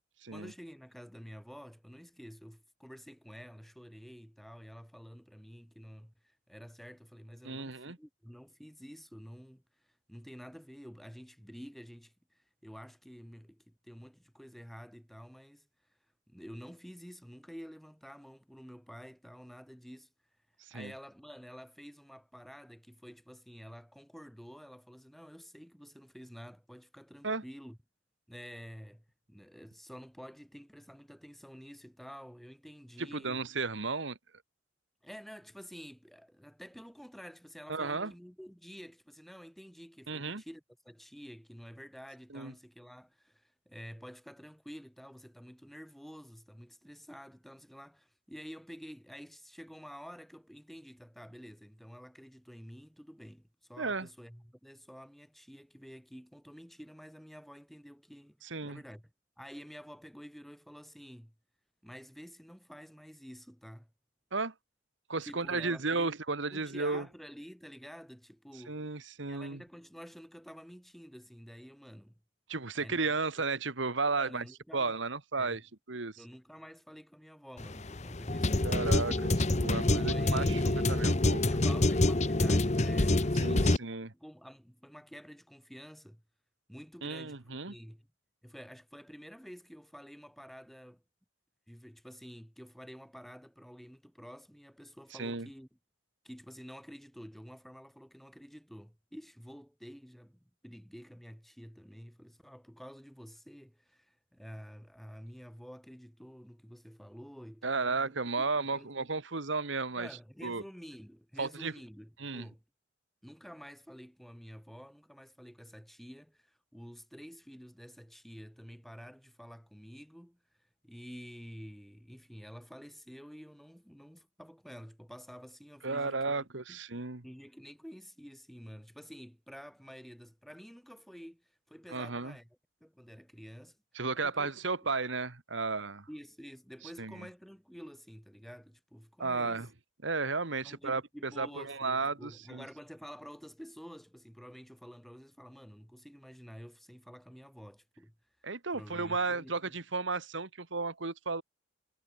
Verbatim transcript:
Quando eu Sim. cheguei na casa da minha avó, tipo, eu não esqueço, eu f- conversei com ela, chorei e tal, e ela falando pra mim que não era certo, eu falei, mas eu não fiz, Uhum. eu não fiz isso, não, não tem nada a ver. Eu- a gente briga, a gente, eu acho que, me- que tem um monte de coisa errada e tal, mas eu não fiz isso, eu nunca ia levantar a mão pro meu pai e tal, nada disso. Aí Sim. ela, mano, ela fez uma parada que foi tipo assim, ela concordou, ela falou assim, não, eu sei que você não fez nada, pode ficar Ah, tranquilo, né? né, Só não pode, tem que prestar muita atenção nisso e tal, eu tipo, dando um entendi. sermão. É, não, tipo assim, até pelo contrário, tipo assim, ela falando que Aham. me entendia, que tipo assim, não, eu entendi, que foi Uhum. mentira dessa tia, que não é verdade e tal, não Sim. sei o que lá. É, pode ficar tranquilo e tal, você tá muito nervoso, você tá muito estressado e tal, não sei o que lá. E aí eu peguei, aí chegou uma hora que eu entendi, tá, tá, beleza. Então ela acreditou em mim, tudo bem. Só a É, pessoa errada é só a minha tia que veio aqui e contou mentira, mas a minha avó entendeu que é sim. verdade. Aí a minha avó pegou e virou e falou assim: Mas vê se não faz mais isso, tá? Ah, se Tipo, ela contradizeu, fez se um contradizeu. teatro ali, tá ligado? Tipo, Sim, e ela ainda sim. continuou achando que eu tava mentindo, assim. Daí eu, mano. Tipo, ser Aí nunca criança, né? Tipo, vai lá, Mano, eu mas tipo, ó, nunca, mas não faz, é, tipo eu isso. nunca mais falei com a minha avó, mano, por conta disso, assim. Caraca, tipo, uma coisa que machuca Foi também um por pouco. falta de maturidade, né? Tipo assim, não sei, Sim. como- a- foi uma quebra de confiança muito grande, porque Uhum. assim, eu foi- acho que foi a primeira vez que eu falei uma parada, de ver- tipo assim, que eu falei uma parada pra alguém muito próximo e a pessoa falou Sim. que, que, tipo assim, não acreditou. De alguma forma ela falou que não acreditou. Ixi, voltei, já briguei com a minha tia também, falei só, ah, por causa de você. A, a minha avó acreditou no que você falou e tal. Caraca, mó, mó, mó confusão mesmo, mas, Mano, tipo, resumindo, falta de. resumindo, Hum, tipo, nunca mais falei com a minha avó, nunca mais falei com essa tia. Os três filhos dessa tia também pararam de falar comigo. E, enfim, ela faleceu e eu não, não falava com ela. Tipo, eu passava assim, eu fingia que, caraca, sim. fingia que nem conhecia, assim, mano. Tipo assim, pra maioria das. Pra mim nunca foi, foi pesado na Aham. época, quando era criança. Você falou que Mas era parte depois do seu pai, né? Ah, isso, isso. Depois ficou sim. mais tranquilo, assim, tá ligado? Tipo, ficou Ah, mais. é, realmente, Ficou para muito de pensar boa, por um assim, lado, tipo. sim. Agora, quando você fala pra outras pessoas, tipo assim, provavelmente eu falando pra vocês, você fala, mano, não consigo imaginar eu sem falar com a minha avó, tipo. Então, foi Provavelmente é uma troca isso. de informação que um falou uma coisa, outro falou.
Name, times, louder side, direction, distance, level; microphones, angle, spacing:
voice 1, 0.3-15.7 16.3-20.1 20.7-27.8 28.3-33.4 35.0-59.1 59.4-61.3 61.8-63.9 65.2-66.1 66.5-72.1 72.7-73.0 74.2-75.0 75.3-75.6 76.2-78.8 79.7-81.2 81.4-86.2 86.7-88.1 88.4-91.0 91.7-95.7 96.2-109.1 110.0-112.6 113.2-126.8 127.2-132.5 132.8-133.8 134.1-134.5 136.1-139.7 140.6-148.1 148.7-149.8, equal, ahead, 5.8 m, -50 dB
voice 2, 7.4-8.0 20.7-20.9 27.2-27.4 33.0-34.2 37.7-38.1 40.1-40.4 42.3-42.5 53.8-54.1 58.4-58.8 64.3-64.5 65.1-67.1 68.7-69.6 72.5-74.4 74.7-75.6 75.9-76.1 78.6-79.3 79.6-81.4 83.3-84.1 87.0-87.7 95.2-95.5 107.6-110.1 110.4-110.6 111.4-111.7 112.2-112.5 125.8-127.2 131.9-132.4 134.0-136.1 137.0-137.3 139.2-139.7 140.0-142.6 148.4-151.4, right 4 dB, 70° right, 1.6 m, -34 dB
sound 1, 77.6-83.8, left 2 dB, 35° left, 1.1 m, -27 dB
head